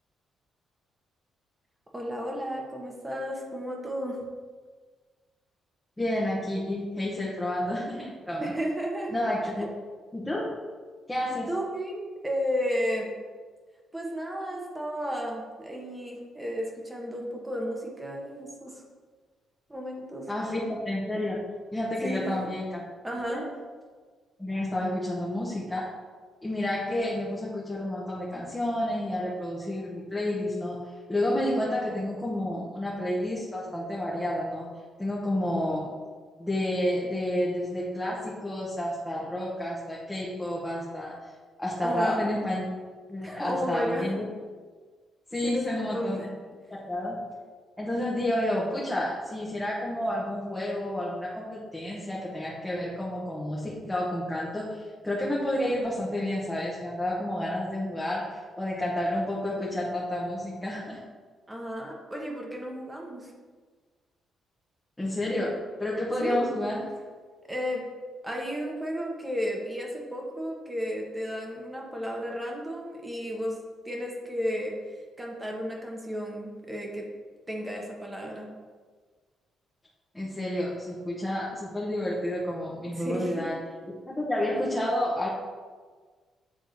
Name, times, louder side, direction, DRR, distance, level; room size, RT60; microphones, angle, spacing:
voice 1, 1.9-4.2 8.4-9.1 9.6-9.7 11.5-13.1 13.9-18.8 19.7-20.3 22.0-22.4 23.0-23.5 41.8-42.3 43.2-44.1 45.4-46.2 61.5-63.3 66.2-66.4 67.5-67.8 68.2-73.6 73.8-74.8 75.2-77.1 77.5-78.5 82.9-83.4, equal, 15° right, -1 dB, 1.4 m, -33 dB
voice 2, 6.0-8.4 9.1-9.7 10.1-10.5 11.1-11.5 20.3-21.4 21.7-22.8 23.3-23.4 24.4-25.9 26.4-30.8 31.1-34.7 35.0-35.9 36.4-41.2 41.6-42.6 43.1-44.2 45.3-46.3 46.9-47.2 47.8-61.0 65.0-66.8 80.1-83.6 84.1-85.3, left 1 dB, 10° left, -6 dB, 1.2 m, -30 dB
9.3 x 3.7 x 3.2 m, 1.5 s
cardioid pair, 90°, 0 cm